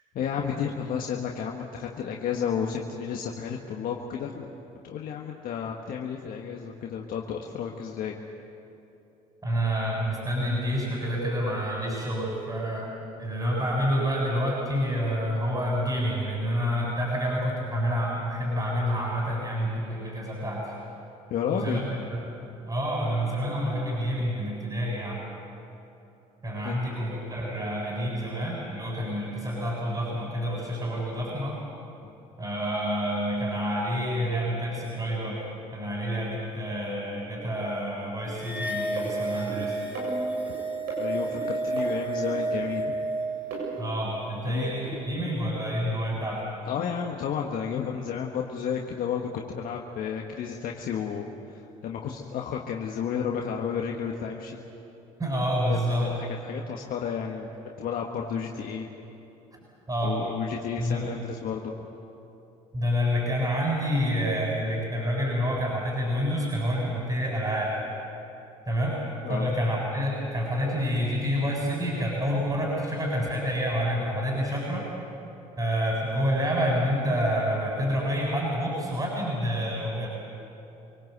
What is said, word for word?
ايه يا عم دينا، الله يسعدك يا عم. انت خدت الاجازه وسبتني لسه في حياه الطلاب وكده. ما تقول لي يا عم، انت بتعمل ايه في الاجازه وكده؟ بتقضي وقت فراغك ازاي؟ انا مستني الجيش فكده كده معليش شغل فاللي انا بعمله بقى دلوقتي آه، هو الجيمنج لان انا ده الحاجه اللي انا كنت بعملها بحب اعملها عامه يعني طول الاجازه بتاعتي يا من راجل. زمان. اه انا من زمان وانا بحب الجيمنج من ابتدائي يعني. كان عندي انت كمبيوتر آه، قديم زمان اللي هو كان الكيسه بتاعته ضخمه كده والشاشه برضه ضخمه. آه كان عليه لعبه تاكسي درايفر، كان عليه لعبه آه جاتا فايس سيتي وجاتا سان اندريس. ايوه، فكرتني بايام الزمن الجميل. اه انت ايه ليك في الجيمنج ولا ايه الهوايه بتاعتك؟ اه يا عم طبعا، ده انا جايبها من زمان برضو زي كده. برضو كنت بلعب كريزي تاكسي، ولما كنت تتاخر كان الزبون يضرب لك العربيه بالرجل ويطلع يمشي. اه كانت بالظبط. حاجات حاجات مسخره يعني. وكنت بلعب برضو جي تي ايه اه وجي تي ايه سان اندريس برضو. ده انا اللي كان عندي آه، اللي ك- الراجل اللي هو كان حاطط لي الويندوز كان هو اللي بيحط لي الالعاب. تمام. فاللي اه كان حاطط- كان حاطط لي جي تي اي فايس سيتي، كانت اول مره اكتشفها. كان ساعتها ايه يا معلم، كان حاطط لي شفره آه، في جوه اللعبه ان انت لما تضرب اي حد هوبس واحد آه،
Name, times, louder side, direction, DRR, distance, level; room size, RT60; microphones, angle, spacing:
voice 1, 0.1-4.5 4.8-8.1 21.3-21.8 26.6-26.8 32.0-32.1 41.0-43.0 44.5-44.7 46.7-51.3 51.5-54.6 55.7-57.5 57.8-58.9 60.0-61.9 69.2-69.5, left 7 dB, 60° left, 0 dB, 1.7 m, -32 dB
voice 2, 9.4-12.9 13.2-20.7 21.5-22.2 22.6-25.3 26.4-31.6 32.4-35.4 35.7-39.8 43.8-46.5 55.2-56.1 59.9-60.2 60.8-61.0 62.7-67.8 68.7-69.0 69.3-74.9 75.6-80.1, equal, 25° right, -3 dB, 7.3 m, -28 dB
sound 1, 38.4-44.9, right 3 dB, 10° right, 3.1 m, -31 dB
sound 2, 39.0-39.1 39.5-39.6 40.0-40.5 40.9-41.0 41.3-41.4 41.8-41.9 42.3-42.4 43.5-43.7 44.8-44.9, right 4 dB, 80° right, 7.4 m, -35 dB
26.0 x 18.5 x 8.2 m, 2.9 s
supercardioid pair, 70°, 16 cm